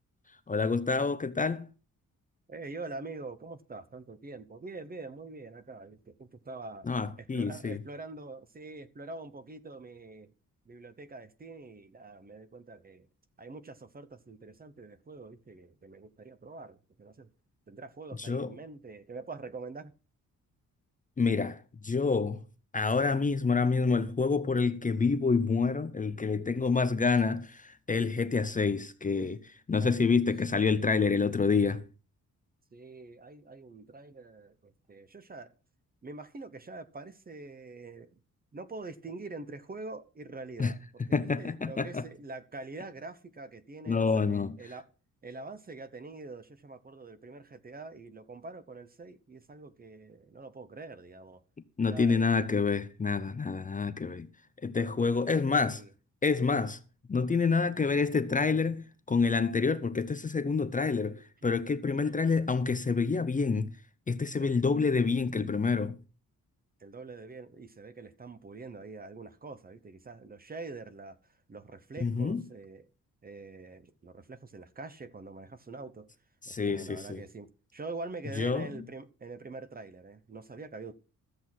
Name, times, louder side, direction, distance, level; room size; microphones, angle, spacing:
voice 1, 0.5-1.7 6.8-7.8 18.2-18.5 21.2-22.4 22.7-31.9 40.6-40.7 41.1-42.0 43.9-44.6 51.8-54.3 54.6-55.8 56.2-56.8 57.1-63.8 64.1-66.0 72.0-72.4 76.4-77.2 78.4-78.7, left 4 dB, 25° left, 0.7 m, -28 dB
voice 2, 2.5-6.9 7.2-10.3 10.7-13.1 13.4-17.3 17.7-19.9 29.8-30.2 32.7-35.5 36.0-38.2 38.5-44.9 45.2-51.4 51.9-52.3 54.7-55.4 55.6-55.9 61.8-62.1 64.4-64.6 66.8-71.2 71.5-72.9 73.2-76.1 76.5-80.9, right 3 dB, 25° right, 0.9 m, -45 dB
13.0 x 7.8 x 6.0 m
wide cardioid pair, 125°, 33 cm